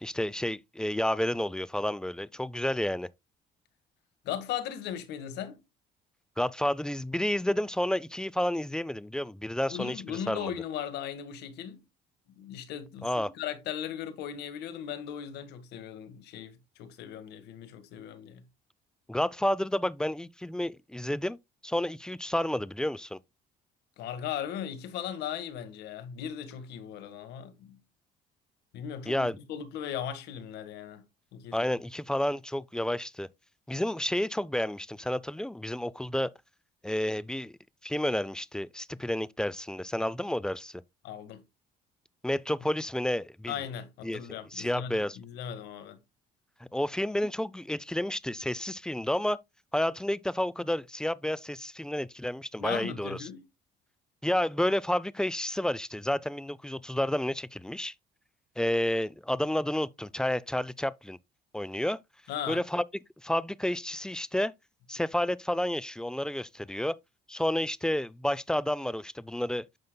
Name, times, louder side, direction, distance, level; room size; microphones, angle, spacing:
voice 1, 0.0-3.1 6.4-10.5 13.0-13.3 19.1-21.4 21.6-23.2 29.1-29.4 31.5-33.3 33.7-36.3 36.8-37.6 37.8-40.8 42.2-43.6 44.0-44.2 44.5-45.2 46.7-49.4 49.7-53.2 54.2-57.9 58.6-61.2 61.5-62.0 62.5-62.8 63.2-64.5 64.9-67.0 67.3-69.6, left 1 dB, 5° left, 0.3 m, -30 dB
voice 2, 4.2-5.6 9.7-11.8 12.4-18.4 24.0-27.8 28.7-31.0 31.3-31.7 41.0-41.4 43.5-46.0 52.6-53.4 62.3-62.6, left 9 dB, 80° left, 1.5 m, -38 dB
9.4 x 6.6 x 2.2 m
cardioid pair, 110°, 17 cm